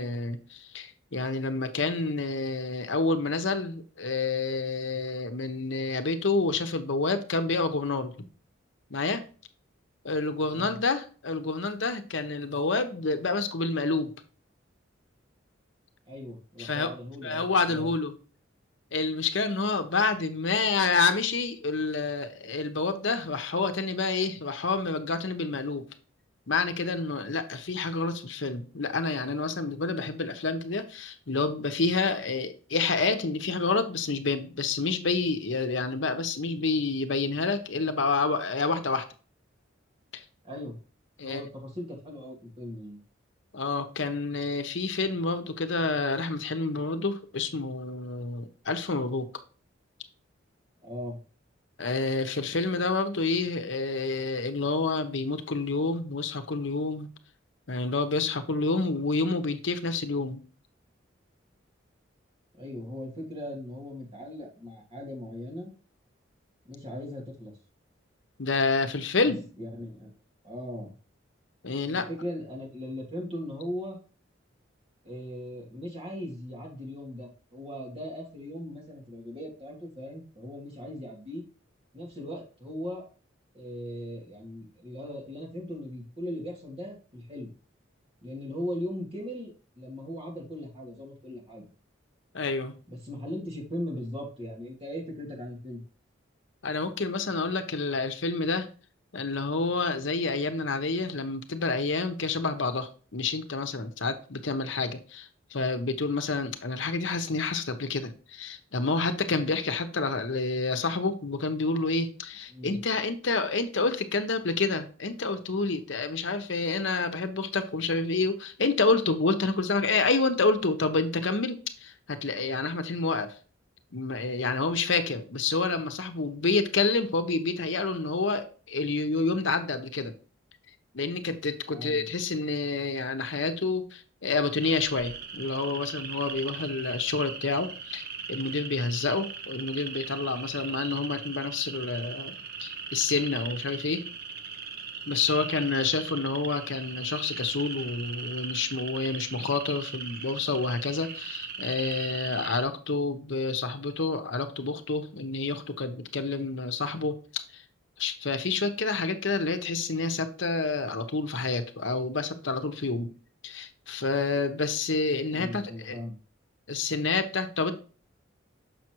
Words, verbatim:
يعني لمّا كان أول ما نزل آآ من بيته وشاف البواب كان بيقرا جورنال، معايا؟ الجورنال إمم. ده الجورنال ده كان البواب بقى ماسكه بالمقلوب. أيوه، راح هو فه عدّله له فهو يعني، عدله آه. له. المشكلة إن هو بعد ما مشي ال البواب ده راح هو تاني بقى إيه، راح هو مرجّعه تاني بالمقلوب. معنى كده إنه لأ، في حاجة غلط في الفيلم. لأ، أنا يعني أنا مثلًا بالنسبة لي باحب الأفلام كده اللي هو بيبقى فيها آآ إيحاءات إن في حاجة غلط بس مش باين بس مش بي يعني بقى بس مش بيبينها لك إلا بقى و واحدة، واحدة. أيوه، آه، آآ التفاصيل كانت حلوة أوي في الفيلم يعني. آه، كان في فيلم برضه كده لأحمد حلمي برضه اسمه ألف مبروك. آه. آآ في الفيلم ده برضه إيه، آآ اللي هو بيموت كل يوم ويصحى كل يوم، يعني اللي هو بيصحى كل يوم ويومه بينتهي في نفس اليوم. أيوه، هو الفكرة إن هو متعلّق مع حاجة معيّنة مش عايزها تخلص. ده في الفيلم؟ بس يعني آه. آآ لأ. الفكرة إن أنا اللي فهمته إن هو آآ مش عايز يعدّي اليوم ده، هو ده آخر يوم مثلًا في العزوبية بتاعته فاهم، فهو مش عايز يعدّيه، في نفس الوقت هو آآ يعني اللي أنا اللي أنا فهمته إن ال كل اللي بيحصل ده في الحلم، لإن اللي هو اليوم كِمِل لمّا هو عمل كل حاجة، ضبط كل حاجة. أيوه. بس ما حلّلتش الفيلم بالضبط، يعني أنت إيه فكرتك عن الفيلم؟ أنا ممكن مثلًا أقول لك ال الفيلم ده اللي هو زي أيامنا العادية لمّا بتبقى الأيام كده شبه بعضها، مش أنت مثلًا ساعات بتعمل حاجة، فبتقول مثلًا أنا الحاجة دي حاسس إن هي حصلت قبل كده. لمّا هو حتى كان بيحكي حتى ل لصاحبه وكان بيقول له إيه، إمم. أنت أنت أنت قُلت الكلام ده قبل كده، أنت قُلته لي ت مش عارف إيه، أنا باحب أختك ومش عارف إيه، أنت قُلته وقُلت هناكل سمك، آآ أيوه أنت قُلته، طب أنت كمّل. هتلاقي يعني أحمد حلمي وقف. م يعني هو مش فاكر، بس هو لمّا صاحبه بيتكلم فهو بي بيتهيأ له إن هو اليو اليوم ده عدّى قبل كده، لإن كانت كنت آه. تحس إن يعني حياته آآ روتينية شوية، اللي هو مثلًا هو بيروح ال الشغل بتاعه، المدير بيهزّقه، والمدير بيطلّع مثلًا مع إن هُم الاتنين بقى نفس ال السِن أو مش عارف إيه، بس هو كان شايفه إن هو كان شخص كسول ومش م ومش مخاطر في البورصة وهكذا. آآ علاقته بصاحبته، علاقته بأخته، إن هي أخته كانت بتكلم صاحبه. ش ففي شوية كده حاجات كده اللي هي تحس إن هي ثابتة على طول في حياته، أو بقى ثابتة على طول في يومه. فبس النهاية بتاعة فاهمك، أيوه فاهمك. بس النهاية بتاعة طب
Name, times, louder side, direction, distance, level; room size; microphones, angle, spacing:
voice 1, 0.0-8.1 8.9-9.2 10.0-14.1 16.6-16.9 17.2-18.1 18.9-25.8 26.5-39.1 40.1-40.2 41.2-41.4 43.5-49.3 51.8-57.1 57.7-60.4 68.4-69.4 71.6-72.1 92.3-92.7 96.6-98.7 99.1-123.3 123.9-130.1 130.9-144.0 145.1-157.6 158.0-163.1 163.4-166.0 166.7-167.7, left 3 dB, 70° left, 0.9 m, -28 dB
voice 2, 16.1-17.9 40.4-40.8 41.2-43.0 50.8-51.2 62.5-65.7 66.6-67.5 69.2-70.1 70.4-70.9 71.9-74.0 75.0-81.4 81.9-83.0 83.5-87.5 88.2-91.6 92.9-95.8 112.5-112.8 131.7-132.1 165.3-166.1, equal, 30° right, 2.6 m, -38 dB
sound 1, 134.6-152.6, right 6 dB, 55° right, 0.8 m, -39 dB
7.0 x 5.9 x 2.9 m
head